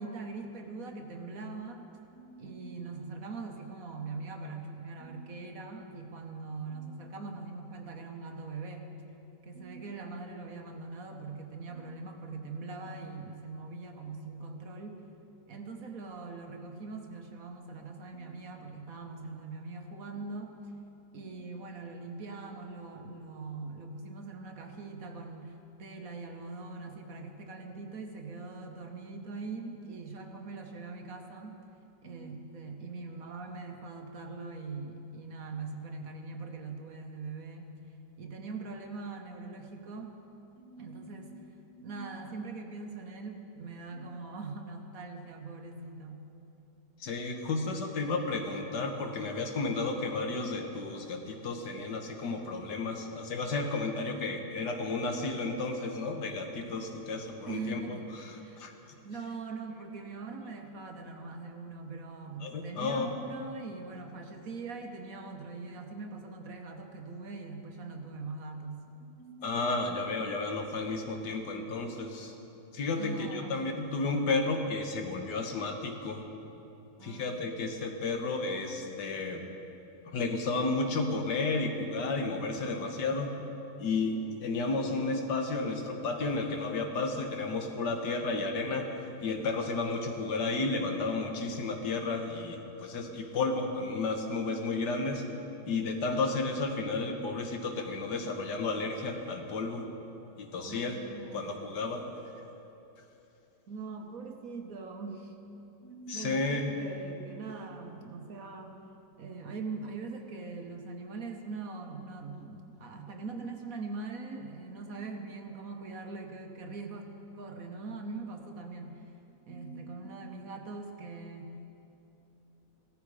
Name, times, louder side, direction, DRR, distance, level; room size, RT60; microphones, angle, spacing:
voice 1, 0.0-1.9 2.4-8.9 9.4-15.0 15.5-20.6 21.1-31.6 32.0-37.7 38.2-40.1 40.8-41.3 41.8-46.2 57.4-58.1 58.4-58.6 59.0-68.8 72.9-73.7 77.0-77.4 84.1-84.4 100.6-101.7 103.7-105.3 106.1-108.8 109.2-117.1 117.4-119.0 119.5-121.7, right 3 dB, 55° right, 3 dB, 1.3 m, -42 dB
voice 2, 2.1-2.8 5.0-5.1 9.6-9.8 32.0-32.3 40.6-41.4 41.8-42.1 47.0-57.8 58.6-58.7 62.4-63.1 69.2-72.3 72.7-76.2 77.0-79.4 80.1-83.3 83.8-88.9 89.2-95.2 95.7-99.9 100.4-101.0 101.3-102.0 105.8-106.7 119.5-120.3, left 3 dB, 75° left, 4 dB, 1.8 m, -33 dB
16.5 x 13.5 x 5.0 m, 3.0 s
omnidirectional pair, 1.9 m